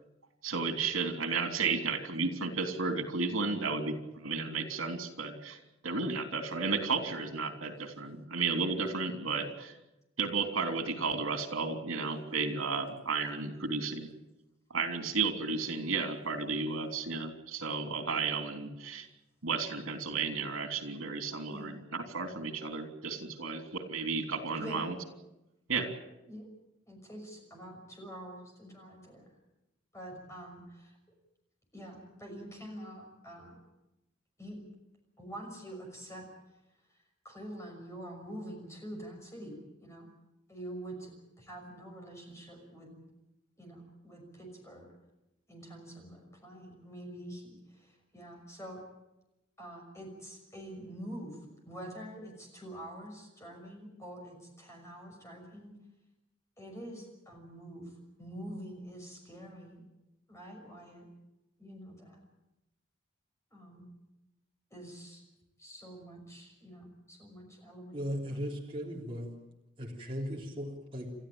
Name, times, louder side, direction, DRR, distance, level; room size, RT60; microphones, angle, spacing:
voice 1, 0.4-9.7 10.2-14.0 14.7-19.1 19.4-25.0 25.7-25.9, right 4 dB, 85° right, 6 dB, 3.4 m, -33 dB
voice 2, 26.9-29.2 29.9-31.0 31.7-33.6 34.4-34.6 35.2-36.2 37.2-40.1 40.5-41.1 41.4-42.9 43.6-44.9 45.5-48.8 49.6-51.4 51.7-55.7 56.6-57.9 58.2-59.8 60.3-61.1 61.6-62.2 63.5-63.8 64.7-65.2 65.6-68.0 68.3-68.4, right 1 dB, 15° left, 1 dB, 6.1 m, -46 dB
voice 3, 67.9-69.3 69.8-71.1, equal, 25° right, -2 dB, 3.4 m, -37 dB
30.0 x 13.0 x 8.9 m, 0.94 s
head